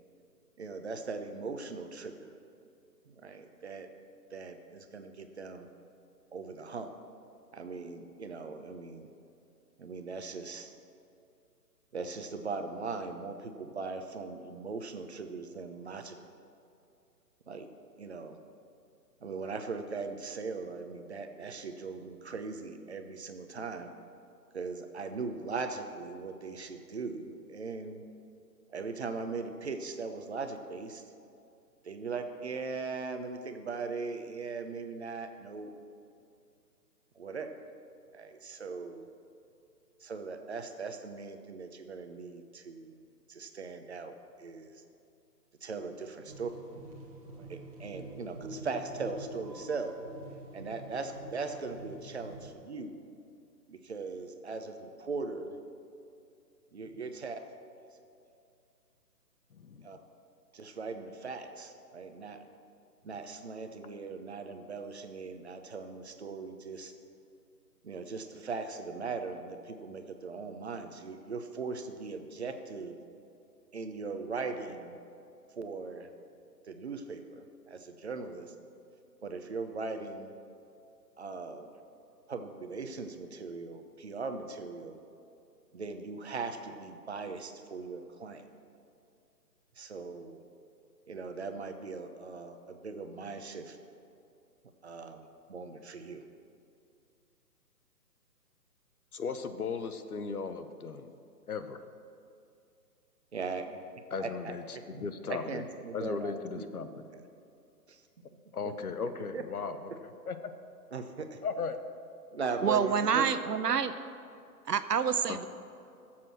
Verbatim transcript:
You know, that's that emotional trigger, right? That that is going to get them over the hump. I mean, you know, I mean, I mean that's just that's just the bottom line. More people buy from emotional triggers than logical. Like, you know, I mean, when I first got into sales, I mean that that shit drove me crazy every single time because I knew logically what they should do, and every time I made a pitch that was logic-based, they'd be like, yeah, let me think about it. Yeah, maybe not. No, whatever. Right? So, so that, that's that's the main thing that you're going to need to to stand out is to tell a different story. Right? And, you know, because facts tell, stories sell. And that, that's, that's going to be a challenge for you because as a reporter, you're, you're tasked just writing the facts, right? Not not slanting it or not embellishing it, not telling the story, just, you know, just the facts of the matter that people make up their own minds. You, you're forced to be objective in your writing for the newspaper as a journalist. But if you're writing uh, public relations material, P R material, then you have to be biased for your client. So, you know, that might be a, a, a bigger mind shift uh, moment for you. So what's the boldest thing y'all have done, ever? Yeah. As it relates to this topic. As it relates to this topic. Okay, okay, wow, okay. All right. Now, well, when I, when I, I, I would say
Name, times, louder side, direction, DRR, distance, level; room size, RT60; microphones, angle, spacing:
voice 1, 0.6-2.3 3.1-3.9 4.3-5.7 6.3-6.9 7.5-9.1 9.8-10.7 11.9-16.2 17.5-17.7 18.0-18.4 19.2-23.9 24.5-28.0 28.7-31.0 31.8-35.7 37.1-37.5 38.1-39.1 40.0-43.0 43.3-44.8 45.6-46.5 47.4-49.9 50.5-53.0 53.7-55.5 56.7-57.5 59.8-60.1 60.5-62.4 63.0-66.9 67.8-73.0 73.7-75.0 75.5-76.1 76.6-78.5 79.2-80.3 81.2-81.7 82.3-85.0 85.7-88.4 89.8-90.4 91.1-93.8 94.8-96.2 103.3-103.8 104.2-107.2 107.9-108.0 108.6-108.7 109.3-109.4 109.9-110.0 110.9-111.4 112.3-113.3, right 4 dB, 40° right, 7 dB, 0.9 m, -39 dB
sound 1, 46.3-52.5, right 1 dB, 20° right, 1.6 m, -46 dB
voice 2, 59.5-59.8 99.1-101.1 101.5-101.8 104.1-105.6 105.9-107.0 108.5-109.8 110.3-110.5 111.4-111.8 115.3-115.4, left 5 dB, 60° left, 9 dB, 1.0 m, -36 dB
voice 3, 112.6-113.9 114.7-115.4, right 7 dB, 70° right, 11 dB, 0.9 m, -27 dB
15.5 x 7.6 x 6.1 m, 2.6 s
hypercardioid pair, 165°, 49 cm